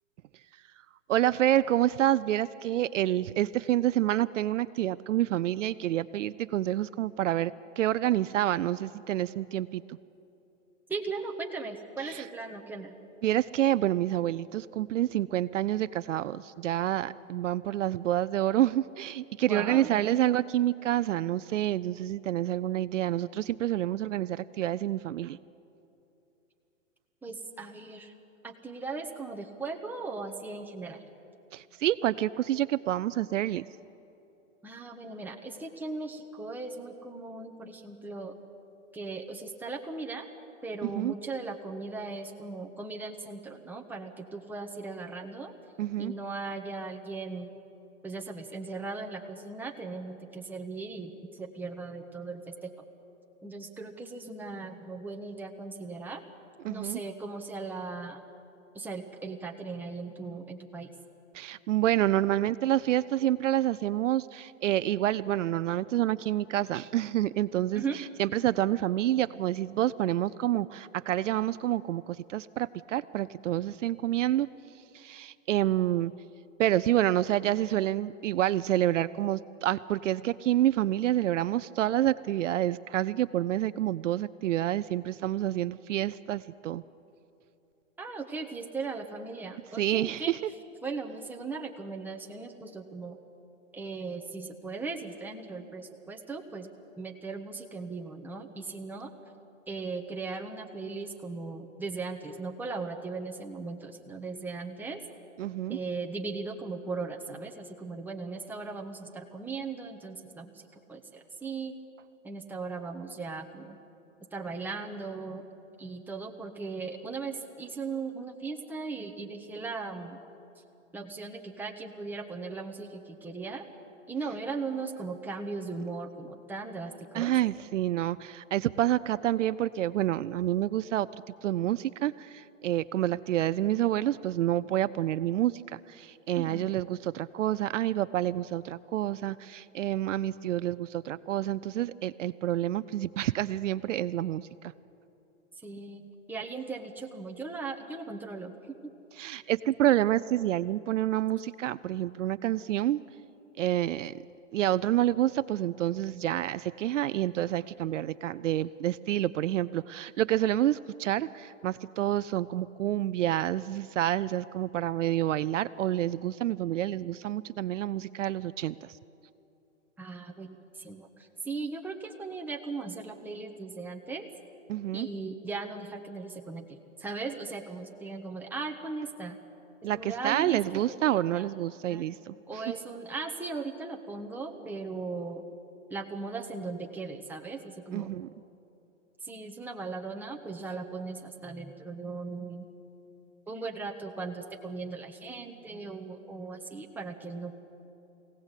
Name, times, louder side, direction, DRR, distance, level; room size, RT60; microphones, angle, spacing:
voice 1, 1.1-10.0 12.0-12.3 13.2-25.4 31.5-33.7 40.8-41.1 45.8-46.1 56.6-57.0 61.3-67.8 68.2-74.5 74.9-76.1 76.6-86.8 89.8-90.4 105.4-105.8 127.1-131.1 131.4-144.7 149.2-153.0 153.6-154.1 154.5-168.9 174.7-175.1 179.8-182.7 187.9-188.3, right 13 dB, 65° right, 16 dB, 0.6 m, -28 dB
voice 2, 10.9-13.0 19.5-20.1 27.2-28.1 28.4-31.0 34.6-38.4 38.9-40.3 40.6-45.5 46.0-47.5 48.0-52.7 53.4-56.2 56.7-58.2 58.7-60.9 67.7-68.0 88.0-90.3 90.8-93.2 93.7-96.7 97.0-99.1 99.7-105.0 105.7-110.6 110.9-111.7 112.2-113.8 114.3-115.5 115.8-120.2 120.9-123.6 124.1-127.3 136.4-136.7 145.6-148.5 148.8-148.9 170.0-174.3 174.9-179.4 179.9-181.0 181.3-181.5 181.9-182.1 182.5-185.4 185.9-188.2 189.2-192.7 193.5-197.5, right 4 dB, 5° right, 1 dB, 1.2 m, -38 dB
24.0 x 17.5 x 8.3 m, 2.8 s
hypercardioid pair, 140°, 39 cm